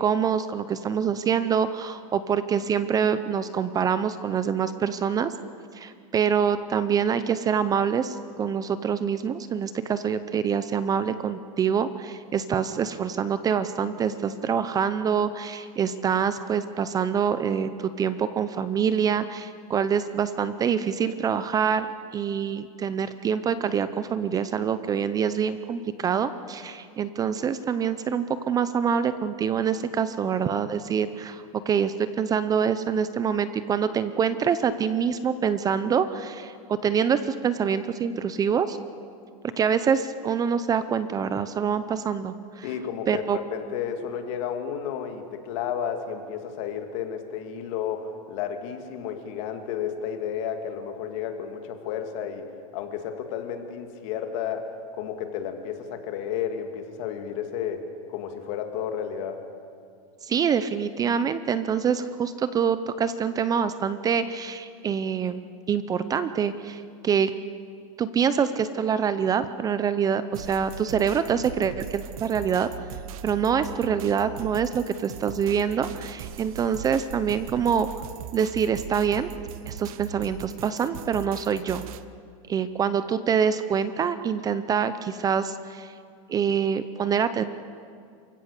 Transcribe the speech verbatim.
cómodos con lo que estamos haciendo o porque siempre nos comparamos con las demás personas, pero también hay que ser amables con nosotros mismos. En este caso yo te diría, sé amable contigo, estás esforzándote bastante, estás trabajando, estás pues pasando eh, tu tiempo con familia, cual es bastante difícil trabajar y tener tiempo de calidad con familia es algo que hoy en día es bien complicado. Entonces también ser un poco más amable contigo en este caso, ¿verdad? Decir, ok, estoy pensando eso en este momento, y cuando te encuentres a ti mismo pensando o teniendo estos pensamientos intrusivos, porque a veces uno no se da cuenta, ¿verdad? Solo van pasando. Sí, como Pero, que de repente solo llega uno y te clavas y empiezas a irte en este hilo larguísimo y gigante de esta idea que a lo mejor llega con mucha fuerza y aunque sea totalmente incierta, como que te la empiezas a creer y empiezas a vivir ese como si fuera todo realidad. Sí, definitivamente. Entonces, justo tú tocaste un tema bastante eh, importante, que tú piensas que esto es la realidad, pero en realidad, o sea, tu cerebro te hace creer que es la realidad, pero no es tu realidad, no es lo que tú estás viviendo. Entonces, también como decir, está bien, estos pensamientos pasan, pero no soy yo. Eh, cuando tú te des cuenta, intenta quizás eh, poner atención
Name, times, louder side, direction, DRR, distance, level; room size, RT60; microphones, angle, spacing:
voice 1, 0.0-5.3 5.7-21.9 22.1-38.8 39.6-42.6 43.1-43.4 60.2-67.3 68.0-72.7 73.2-77.9 78.3-79.3 79.7-81.8 82.5-85.9 86.3-87.4, right 7 dB, 20° right, 13 dB, 0.6 m, -25 dB
voice 2, 42.6-52.5 52.7-57.8 58.1-59.4, left 8 dB, 55° left, 5 dB, 2.5 m, -32 dB
sound 1, 70.3-82.0, right 10 dB, 70° right, 1.0 m, -39 dB
27.5 x 16.0 x 6.7 m, 2.3 s
supercardioid pair, 145°, 19 cm